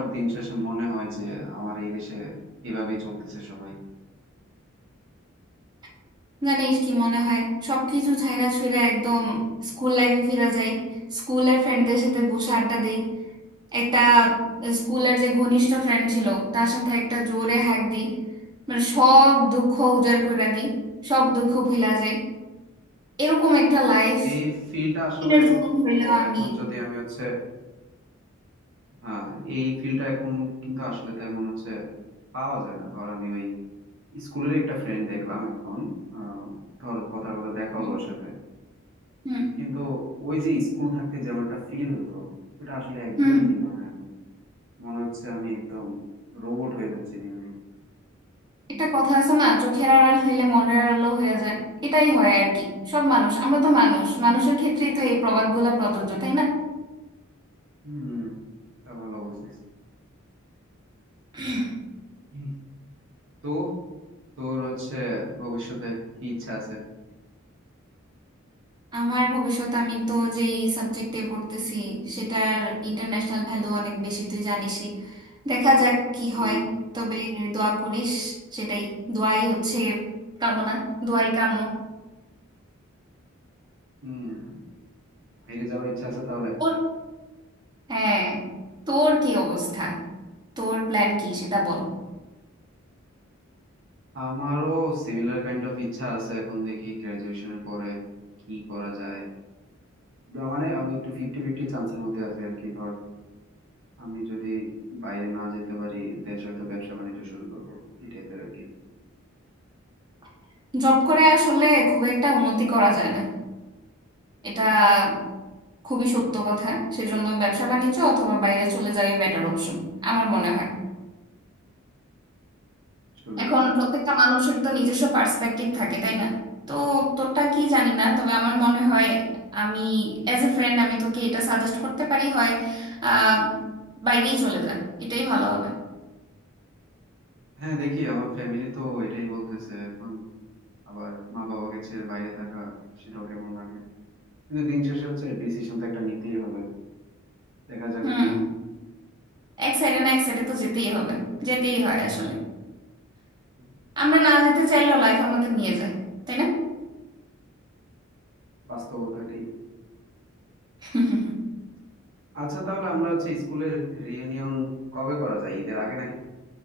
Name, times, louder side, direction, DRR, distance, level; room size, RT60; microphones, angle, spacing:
voice 1, 0.0-2.4 2.6-3.8 24.2-25.5 25.9-27.4 29.0-31.9 32.3-33.5 34.1-36.5 36.8-38.3 39.6-42.3 42.6-44.1 44.8-46.0 46.3-47.5 57.8-58.3 58.8-59.5 62.3-62.5 63.4-63.7 64.4-66.8 76.4-76.6 84.0-84.5 85.5-86.5 94.1-98.0 98.5-99.3 100.3-103.0 104.0-108.7 123.3-123.5 137.6-140.2 140.9-142.7 143.1-143.8 144.5-146.7 147.7-148.1 158.7-159.5 162.3-166.1, equal, 65° right, -3 dB, 0.7 m, -31 dB
voice 2, 6.4-10.8 11.1-13.1 13.7-18.1 18.7-20.7 21.0-22.2 23.2-24.3 25.2-26.5 37.8-37.9 39.2-39.5 43.2-43.5 48.7-56.5 61.3-61.7 68.9-75.0 75.4-76.7 76.9-80.0 80.4-81.8 86.6-86.7 87.9-88.5 88.9-90.0 90.6-91.9 110.7-113.3 114.4-115.2 115.8-120.7 123.4-126.3 126.7-129.2 129.5-133.6 134.0-135.7 148.0-148.4 149.6-152.4 154.0-155.9 156.3-156.5 160.8-161.4, equal, 20° right, -3 dB, 0.6 m, -22 dB
2.3 x 2.3 x 3.7 m, 1.1 s
head